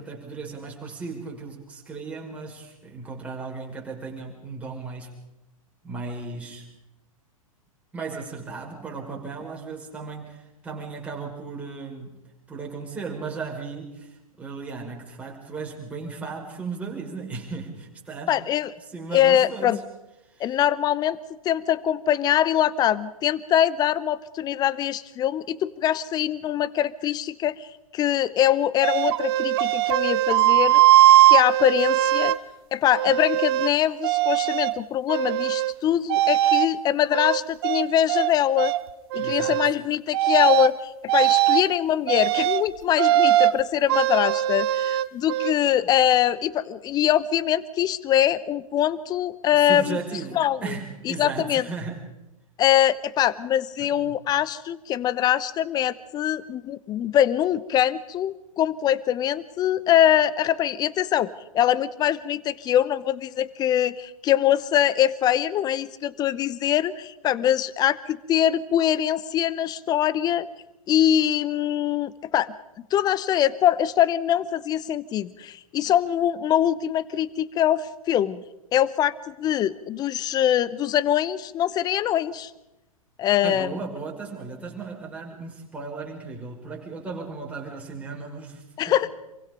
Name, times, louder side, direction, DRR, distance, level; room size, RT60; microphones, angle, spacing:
voice 1, 0.0-5.1 5.8-6.7 7.9-12.2 12.5-18.4 18.9-19.8 20.2-20.6 39.2-39.6 49.5-52.0 53.8-54.2 83.4-89.0, right 4 dB, 5° right, -2 dB, 5.4 m, -36 dB
voice 2, 18.3-18.7 19.1-19.8 20.4-21.2 21.4-27.7 27.9-30.8 31.3-32.4 32.7-38.7 39.1-50.0 50.4-50.6 51.2-51.6 52.6-70.5 70.9-72.5 72.9-78.4 78.7-82.5 83.2-83.7 88.8-89.1, left 11 dB, 20° left, 18 dB, 0.9 m, -23 dB
sound 1, 28.8-32.4 32.9-33.7 34.0-34.8 35.1-35.7 36.1-36.7 37.1-38.3 38.6-38.8 39.1-39.7 40.1-40.7 41.1-41.6 42.1-42.6 43.0-43.5 43.9-45.5, right 14 dB, 45° right, 0.9 m, -20 dB
27.0 x 23.5 x 5.2 m, 0.95 s
figure-of-eight pair, 105°, 18 cm